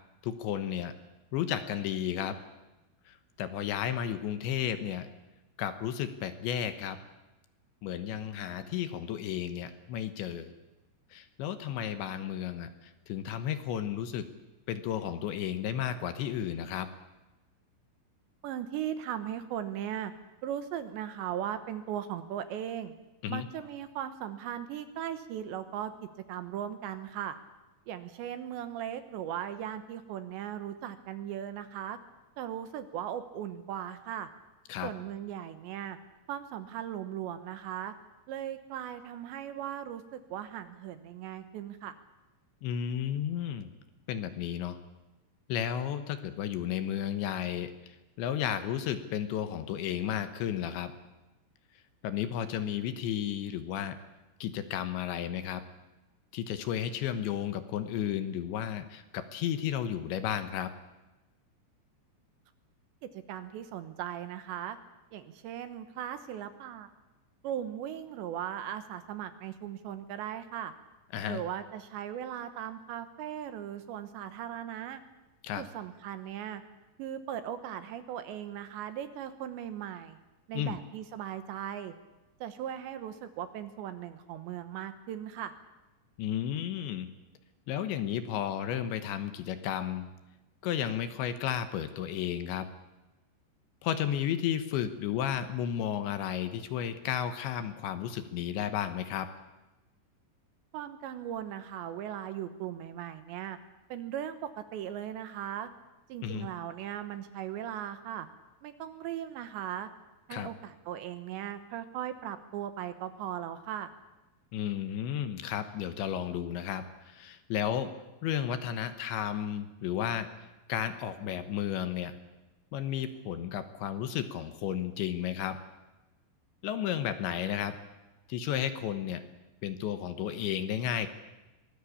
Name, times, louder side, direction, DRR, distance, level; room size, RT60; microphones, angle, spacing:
voice 1, 0.2-0.9 1.3-2.4 3.1-5.1 5.6-7.0 7.8-10.5 11.1-14.3 14.7-16.9 23.2-23.5 34.7-34.9 42.6-43.7 44.1-44.8 45.5-50.9 52.0-54.0 54.4-55.6 56.3-60.7 71.1-71.4 75.4-75.6 80.5-80.8 86.2-87.1 87.7-90.1 90.6-92.7 93.8-99.3 106.2-106.5 110.3-110.5 114.5-117.9 118.2-122.2 122.7-125.6 126.6-127.8 128.3-129.2 129.6-131.1, left 10 dB, 70° left, 10 dB, 3.2 m, -33 dB
voice 2, 18.4-20.1 20.4-22.9 23.3-25.9 26.3-27.4 27.9-32.0 32.4-34.3 34.8-36.0 36.3-37.9 38.3-41.9 63.3-64.8 65.1-66.9 67.4-70.7 71.2-75.0 75.6-76.6 77.0-80.2 80.5-81.9 82.4-85.5 100.7-103.6 103.9-105.7 106.1-108.3 108.6-109.9 110.3-113.9, right 10 dB, 75° right, 11 dB, 3.1 m, -38 dB
23.5 x 19.5 x 8.5 m, 1.1 s
omnidirectional pair, 5.8 m